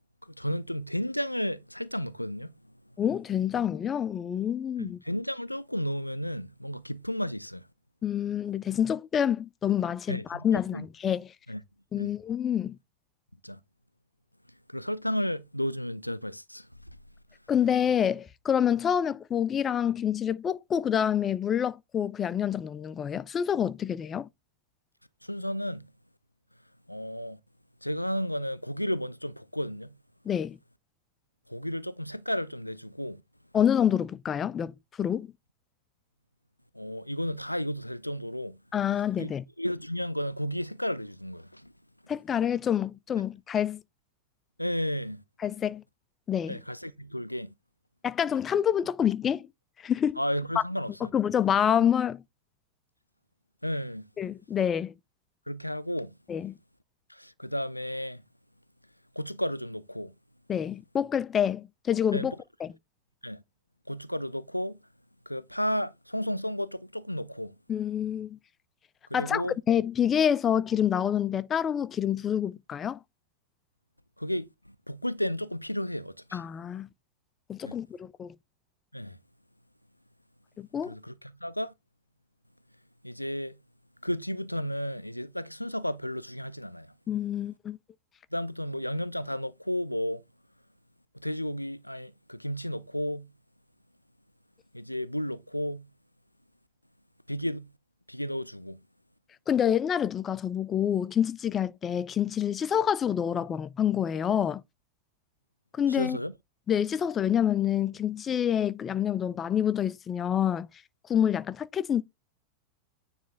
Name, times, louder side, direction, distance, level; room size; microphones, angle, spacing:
voice 1, 0.2-2.5 4.8-7.7 10.1-10.8 11.5-11.6 12.0-12.1 13.4-13.6 14.7-16.7 25.2-25.9 26.9-27.4 27.8-29.9 31.5-33.2 36.7-38.6 39.2-39.3 39.6-41.7 44.6-45.2 46.5-47.5 50.2-51.1 53.6-54.1 55.5-56.1 57.1-58.2 59.2-60.1 62.1-62.3 63.2-63.4 63.9-64.8 65.3-67.5 69.1-69.6 74.2-74.5 74.9-76.4 77.6-77.8 78.9-79.2 80.9-81.7 83.0-83.6 84.0-86.9 88.3-90.2 91.2-93.3 94.7-95.9 97.3-97.7 98.1-98.8 105.9-106.3, equal, 90° left, 0.4 m, -33 dB
voice 2, 3.0-5.0 8.0-11.3 11.9-12.8 17.5-24.3 30.3-30.6 33.5-35.3 38.7-39.4 42.1-43.8 45.4-45.8 46.3-46.6 48.0-49.5 49.8-50.2 51.1-52.2 54.2-54.9 56.3-56.6 60.5-62.3 62.6-62.7 67.7-68.4 69.1-73.0 76.3-76.9 77.5-78.3 80.6-80.9 87.1-87.8 99.5-104.6 105.8-106.2 106.7-110.7 111.1-112.0, left 9 dB, 25° left, 0.5 m, -27 dB
9.3 x 3.2 x 3.9 m
figure-of-eight pair, 90°, 0 cm